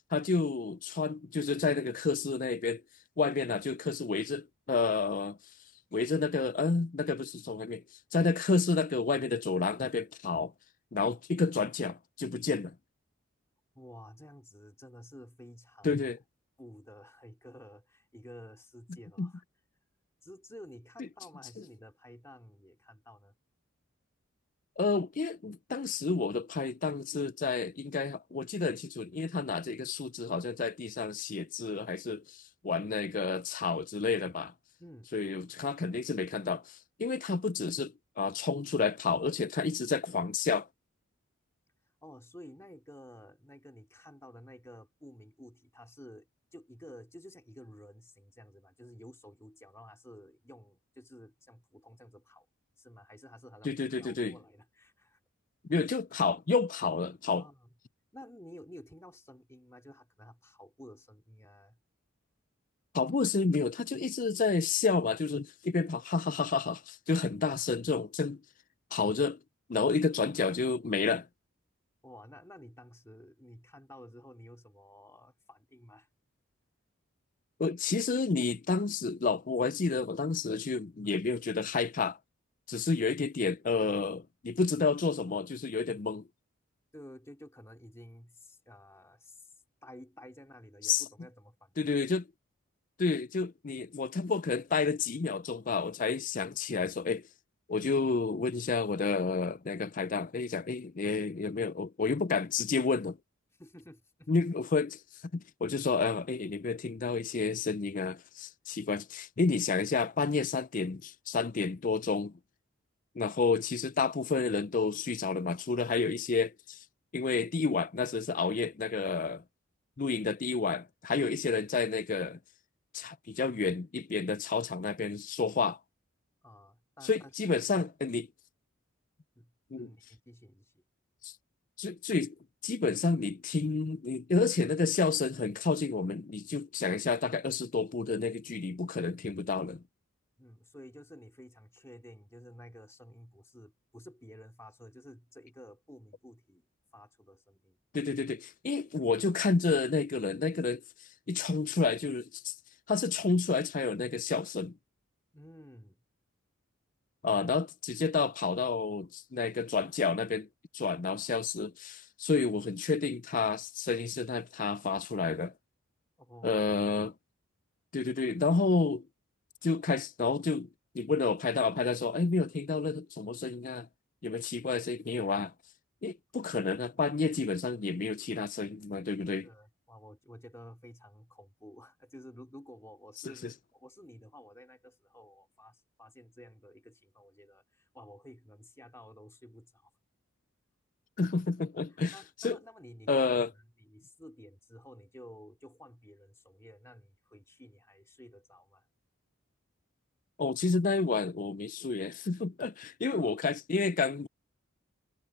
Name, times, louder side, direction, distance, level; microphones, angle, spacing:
voice 1, 0.1-2.8 3.2-5.4 5.9-7.8 8.1-10.5 10.9-12.7 15.8-16.2 19.2-19.3 24.8-34.5 35.1-40.7 53.6-54.3 55.7-57.4 62.9-68.4 68.9-69.4 69.7-71.3 77.6-82.2 82.7-86.3 90.8-91.0 91.8-92.3 93.0-97.2 97.7-103.2 104.3-105.0 105.3-112.3 113.2-116.8 117.1-119.4 120.0-122.4 122.9-125.8 127.0-128.3 129.7-129.9 131.2-131.3 131.8-132.3 132.6-139.8 147.9-150.8 151.3-152.5 152.9-154.7 157.2-160.5 160.7-165.5 166.4-167.1 167.9-169.1 169.6-170.7 170.9-173.9 174.2-175.5 176.0-179.5 183.4-183.5 191.2-192.1 192.4-192.6 193.1-193.5 200.4-204.3, left 4 dB, 40° left, 0.4 m, -30 dB
voice 2, 13.7-15.9 16.6-19.4 20.2-23.3 34.8-35.1 42.0-52.5 52.8-55.2 57.4-57.7 58.1-61.8 72.0-76.1 86.9-89.5 89.8-91.9 103.6-104.4 126.4-127.7 129.4-130.8 140.4-146.6 146.9-147.8 155.3-156.0 166.2-166.6 179.4-189.9 192.1-193.4 193.8-198.8 203.1-203.4, left 1 dB, 15° left, 2.6 m, -52 dB
head